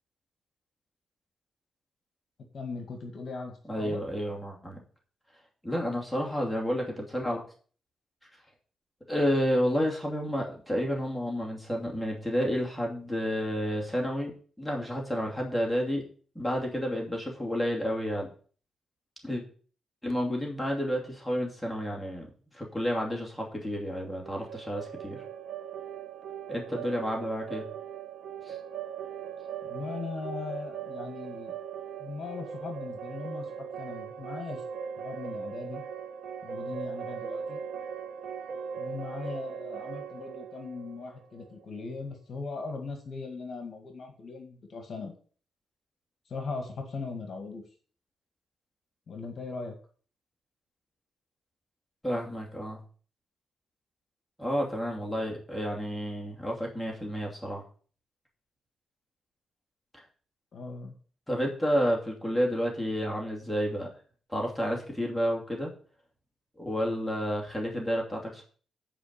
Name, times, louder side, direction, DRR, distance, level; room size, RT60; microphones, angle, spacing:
voice 1, 2.5-4.0 29.6-31.6 32.0-33.5 33.8-34.6 35.0-35.8 36.4-37.6 38.8-45.1 46.3-47.6 49.1-49.8 60.5-60.9, left 4 dB, 55° left, 5 dB, 1.9 m, -39 dB
voice 2, 3.7-4.8 5.6-7.4 9.1-14.3 14.6-16.1 16.3-18.3 19.2-19.4 20.0-22.3 22.5-25.2 26.5-27.7 28.5-28.6 52.0-52.8 54.4-57.6 61.3-63.9 64.3-65.7 66.6-68.4, equal, ahead, -1 dB, 2.6 m, -30 dB
sound 1, 24.2-42.0, right 7 dB, 70° right, 0.9 m, -39 dB
8.9 x 5.0 x 6.9 m, 0.42 s
cardioid pair, 115°, 0 cm